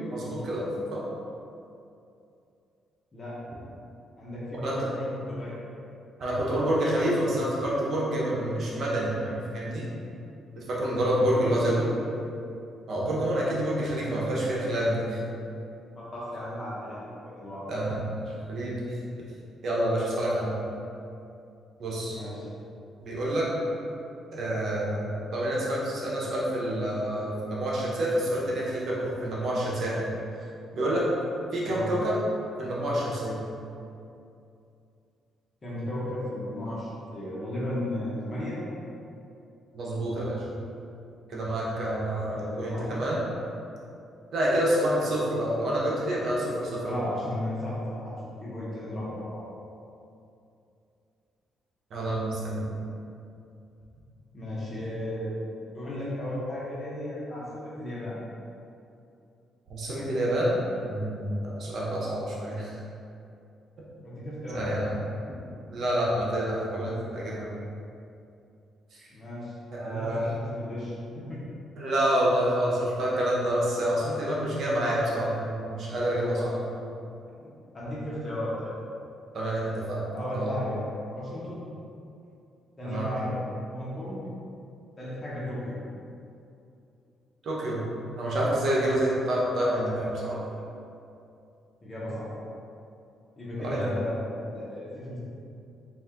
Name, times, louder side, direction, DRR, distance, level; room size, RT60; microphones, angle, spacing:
voice 1, 0.1-1.0 4.6-4.9 6.2-9.8 10.6-11.9 12.9-15.2 17.7-18.1 18.5-19.0 19.6-20.5 21.8-22.2 23.0-23.5 24.3-30.1 30.7-31.1 31.5-32.2 32.6-33.4 39.7-40.4 41.3-43.3 44.3-47.1 51.9-52.7 59.7-62.8 64.5-64.9 65.7-67.5 69.0-69.1 69.7-70.3 71.8-76.6 79.3-80.0 80.3-80.5 82.8-83.1 87.4-87.9 88.2-90.5 93.6-93.8, right 1 dB, 60° right, -5 dB, 1.0 m, -28 dB
voice 2, 4.2-5.6 11.2-11.9 16.1-17.9 22.1-22.5 31.6-31.9 35.6-38.6 42.0-43.0 46.8-49.4 54.3-55.3 55.7-58.2 64.0-64.7 69.1-69.5 69.8-70.9 71.3-71.4 77.4-78.7 80.1-80.8 81.1-81.7 82.8-83.4 83.7-84.3 85.0-85.8 91.8-92.3 93.4-95.2, left 1 dB, 30° left, -8 dB, 1.1 m, -35 dB
4.1 x 2.7 x 3.7 m, 2.6 s
cardioid pair, 90°, 0 cm